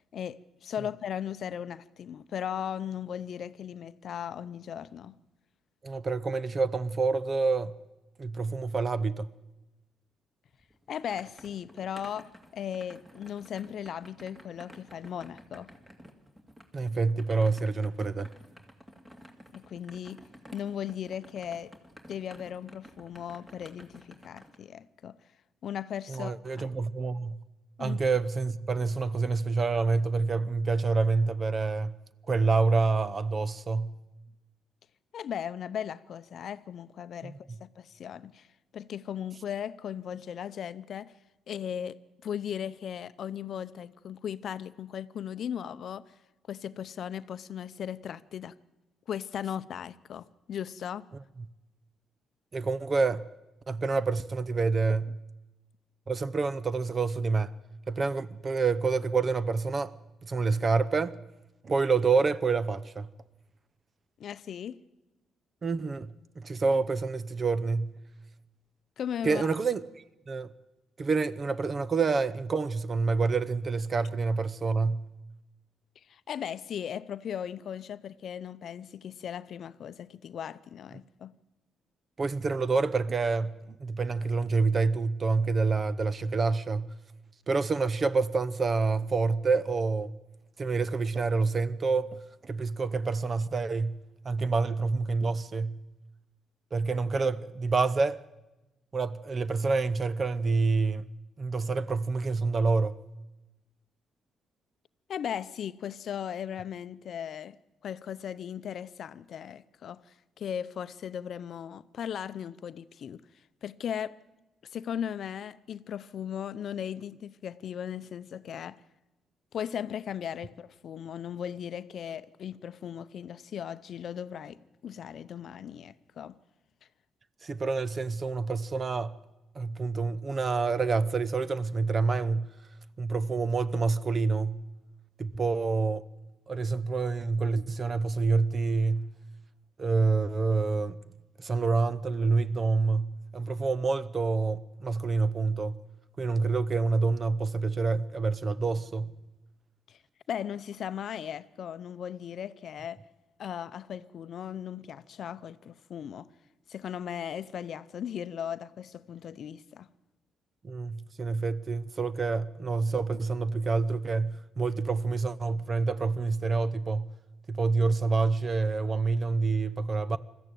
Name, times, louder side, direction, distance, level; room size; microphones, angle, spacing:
voice 1, 0.1-5.2 10.9-15.7 19.5-20.2 20.5-21.7 22.1-25.2 25.6-26.4 26.6-26.7 27.8-28.0 35.1-38.5 38.7-41.1 41.5-46.1 46.5-48.6 49.1-51.1 64.2-64.8 69.0-69.4 76.1-81.3 105.1-107.6 107.8-110.0 110.4-113.2 113.6-114.1 114.7-118.8 119.5-126.4 149.9-150.0 150.3-153.0 153.4-156.3 156.7-159.9, left 9 dB, 65° left, 0.6 m, -37 dB
voice 2, 5.8-7.7 8.2-9.3 16.7-18.3 26.1-27.4 27.8-32.0 32.3-33.9 37.2-37.4 52.5-53.2 53.7-55.2 56.1-57.5 57.9-59.9 60.2-61.1 61.6-63.1 65.6-67.9 69.2-69.8 70.3-70.5 71.0-75.0 82.2-83.5 83.8-86.9 87.5-90.2 90.6-94.0 94.2-95.8 96.7-98.2 98.9-101.1 101.4-103.0 127.4-129.1 129.5-132.5 133.0-134.6 135.2-136.0 136.5-139.1 139.8-141.0 141.4-145.8 146.2-149.1 160.6-167.1 167.5-170.2, right 4 dB, 35° right, 0.8 m, -27 dB
sound 1, 10.5-24.5, equal, 15° right, 2.4 m, -52 dB
21.0 x 14.0 x 9.1 m
cardioid pair, 90°, 0 cm